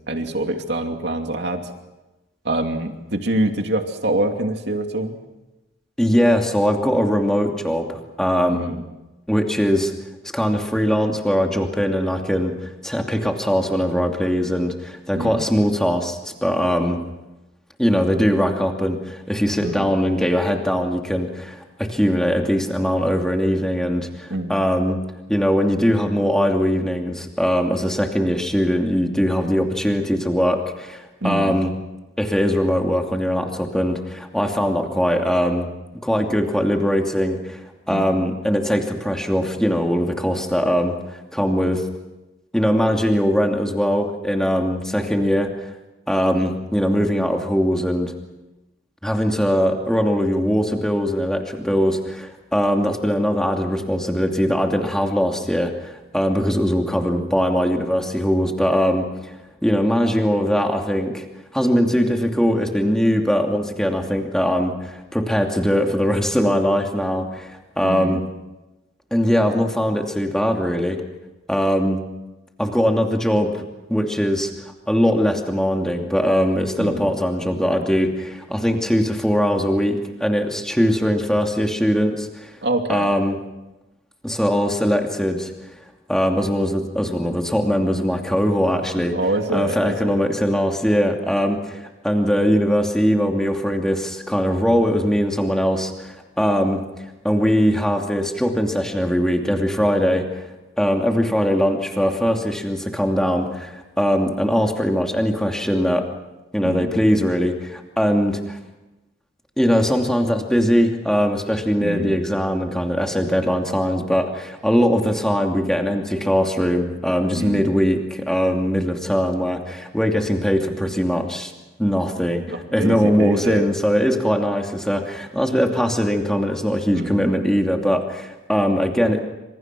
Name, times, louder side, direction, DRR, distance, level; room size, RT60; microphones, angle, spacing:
voice 1, 0.1-1.6 2.4-5.2 8.5-8.8 15.1-15.4 19.6-19.9 24.3-24.6 31.2-31.6 37.9-38.2 67.8-68.2 76.8-77.1 82.6-83.1 89.1-90.2 106.6-106.9 111.8-112.2 117.3-117.7 122.5-123.6 126.9-127.3, right 1 dB, 60° right, 4 dB, 2.7 m, -25 dB
voice 2, 6.0-8.7 9.3-9.9 10.3-17.0 17.8-25.0 25.3-31.7 32.2-35.7 36.0-41.0 41.3-41.8 42.5-45.5 46.1-48.1 49.0-59.0 59.6-61.2 61.5-68.2 69.1-71.0 71.5-72.0 72.6-74.5 74.9-82.5 82.9-83.4 84.2-85.5 86.1-89.1 89.5-96.8 97.2-100.4 100.8-106.0 106.5-108.6 109.6-121.5 121.8-122.4 122.7-129.2, equal, 5° left, 2 dB, 2.6 m, -21 dB
27.0 x 27.0 x 6.2 m, 1.0 s
head